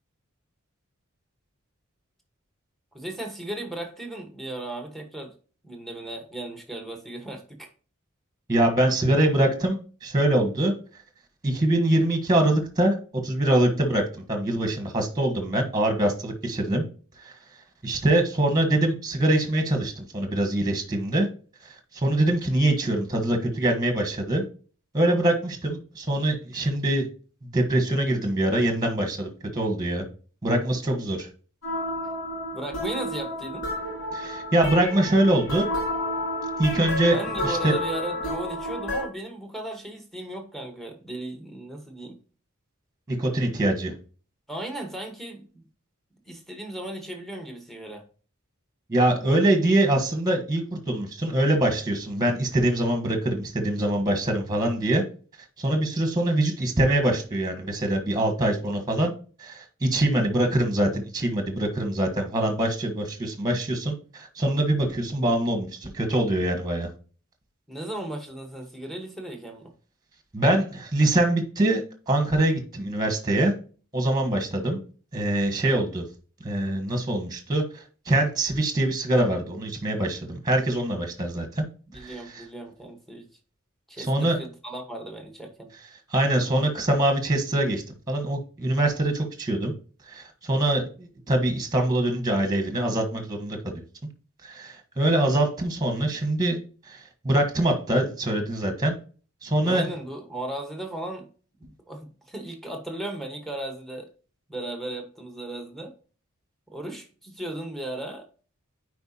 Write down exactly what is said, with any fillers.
Kuzey sen sigarayı bıraktıydın bir ara abi. Tekrar gündemine gelmiş galiba sigara artık. Ya ben sigarayı bıraktım. Şöyle oldu. iki bin yirmi iki Aralık'ta, otuz bir Aralık'ta bıraktım. Tam yılbaşında hasta oldum ben. Ağır bir hastalık geçirdim. İşte sonra dedim sigara içmeye çalıştım sonra biraz iyileştiğimde. Sonra dedim ki niye içiyorum? Tadı da kötü gelmeye başladı. Öyle bırakmıştım. Sonra şimdi depresyona girdim bir ara. Yeniden başladım. Kötü oldu ya. Bırakması çok zor. Bırakmayı nasıl yaptıydın? Ya bırakma şöyle oldu. İlk önce Ben de bu arada bir işte ara yoğun içiyordum ama benim bu kadar şey isteğim yok kanka. Deli nasıl diyeyim? nikotin ihtiyacı. Aynen sanki istediğim zaman içebiliyorum gibi sigara. Ya öyle diye aslında iyi kurtulmuşsun. Öyle başlıyorsun. Ben istediğim zaman bırakırım, istediğim zaman başlarım falan diye. Sonra bir süre sonra vücut istemeye başlıyor yani. Mesela bir altı ay sonra falan içeyim hadi bırakırım zaten, içeyim hadi bırakırım zaten falan başlıyor, başlıyorsun, başlıyorsun. Sonunda bir bakıyorsun bağımlı olmuşsun. Kötü oluyor yani bayağı. Ne zaman başladın sen sigara? Lisedeyken mi? Ben lisem bitti, Ankara'ya gittim üniversiteye. O zaman başladım. Ee, şey oldu, ee, nasıl olmuştu? Kent Switch diye bir sigara vardı. Onu içmeye başladım. Herkes onunla başlar zaten. Biliyorum biliyorum kendisi hiç. Sonra Chesterfield falan vardı ben içerken. aynen sonra kısa mavi Chester'a geçtim falan. O üniversitede çok içiyordum. Sonra tabii İstanbul'a dönünce aile evini azaltmak zorunda kalıyorsun. Öyle azalttım sonra. Şimdi bıraktım hatta söyledin zaten. Sonra Aynen bu arazide falan ilk hatırlıyorum ben ilk arazide beraber yaptığımız arazide. Oruç tutuyordun bir ara.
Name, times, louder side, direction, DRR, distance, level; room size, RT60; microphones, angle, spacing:
voice 1, 2.9-5.3 5.6-7.7 32.5-33.7 37.1-42.2 44.5-45.6 46.3-48.0 67.7-69.7 81.9-83.3 83.9-85.7 99.6-101.3 101.6-104.1 104.5-105.9 106.7-108.3, right 1 dB, ahead, 3 dB, 1.2 m, -36 dB
voice 2, 8.5-10.7 11.4-16.8 17.2-17.3 17.8-21.3 21.6-24.4 24.9-27.1 27.4-30.0 30.4-31.3 34.1-35.7 36.6-37.7 43.1-43.9 48.9-55.0 55.6-59.1 59.4-66.9 70.3-73.5 73.9-74.8 75.1-76.0 76.4-81.6 81.9-82.2 84.0-84.4 86.1-89.7 90.1-93.6 94.4-96.6 96.9-99.0 99.4-99.9, right 1 dB, 20° right, 5 dB, 1.3 m, -24 dB
sound 1, 31.6-39.1, left 1 dB, 65° left, 2.6 m, -31 dB
9.0 x 4.9 x 2.8 m, 0.38 s
head